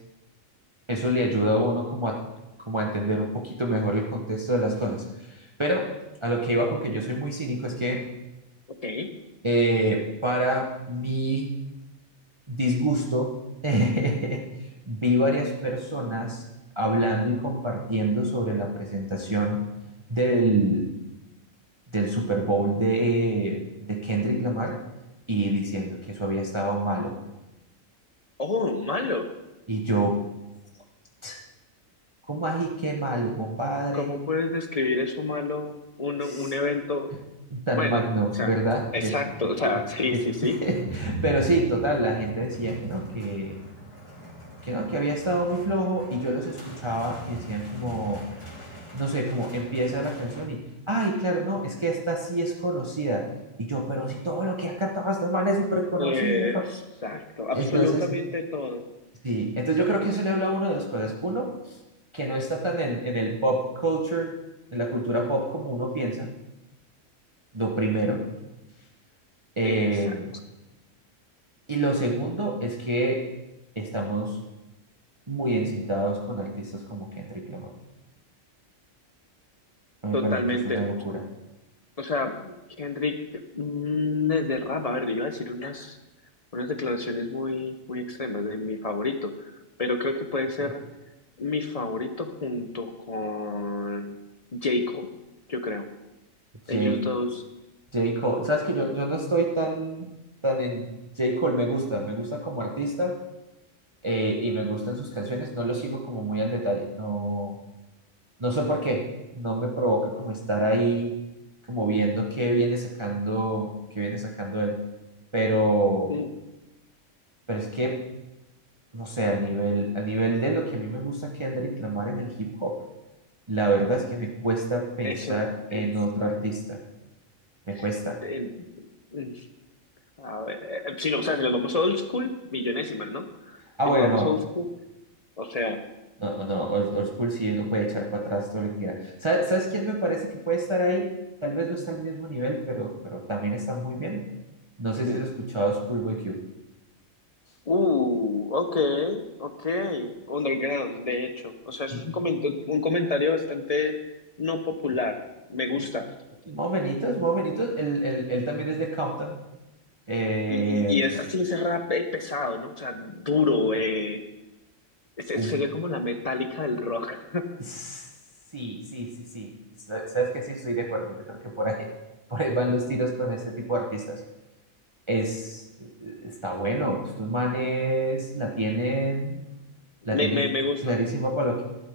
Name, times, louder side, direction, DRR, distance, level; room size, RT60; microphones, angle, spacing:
voice 1, 0.9-2.2 2.6-5.9 6.2-8.1 9.4-11.5 12.5-13.3 13.6-14.4 14.9-16.4 16.8-19.7 20.1-21.0 21.9-24.8 25.3-27.2 29.7-30.2 31.2-31.4 32.3-34.1 36.2-36.5 37.5-39.2 39.4-39.8 40.1-43.6 44.6-48.3 48.9-53.3 53.6-56.7 57.5-58.0 59.2-61.8 62.1-64.3 64.7-66.3 67.5-68.3 69.6-70.3 71.7-73.3 73.8-74.4 75.3-77.7 80.0-81.2 90.6-90.7 96.7-97.1 97.9-100.1 100.4-100.9 101.1-103.2 104.0-107.6 108.4-109.1 109.3-111.2 111.7-114.8 115.3-116.2 117.5-118.1 118.9-122.8 123.5-126.8 127.7-128.2 133.8-134.3 136.2-141.1 141.4-144.3 144.8-146.4 151.9-152.0 155.8-155.9 156.5-159.4 160.1-161.1 165.4-165.6 167.7-168.1 168.5-169.5 169.9-171.9 172.3-174.2 175.1-179.4 180.0-180.5 180.8-181.6, right 1 dB, 25° right, 0 dB, 1.0 m, -27 dB
voice 2, 8.8-9.1 28.4-29.3 33.9-37.1 37.7-38.1 38.3-38.5 38.9-40.6 55.9-58.8 69.6-70.1 80.1-80.9 82.0-86.0 86.5-89.5 89.8-90.8 91.4-94.2 94.5-95.1 95.5-95.9 96.7-97.4 116.1-116.3 125.0-125.4 125.7-125.9 126.2-126.3 127.7-127.8 128.2-129.5 130.2-133.6 133.9-134.7 135.4-135.8 138.1-138.2 145.1-145.3 147.7-154.0 154.4-155.2 155.5-156.1 160.5-164.2 165.2-167.5 180.1-180.9, left 3 dB, 35° left, 8 dB, 0.6 m, -28 dB
sound 1, 38.2-50.4, right 1 dB, 20° left, 2.2 m, -40 dB
12.5 x 12.0 x 3.5 m, 0.98 s
omnidirectional pair, 1.4 m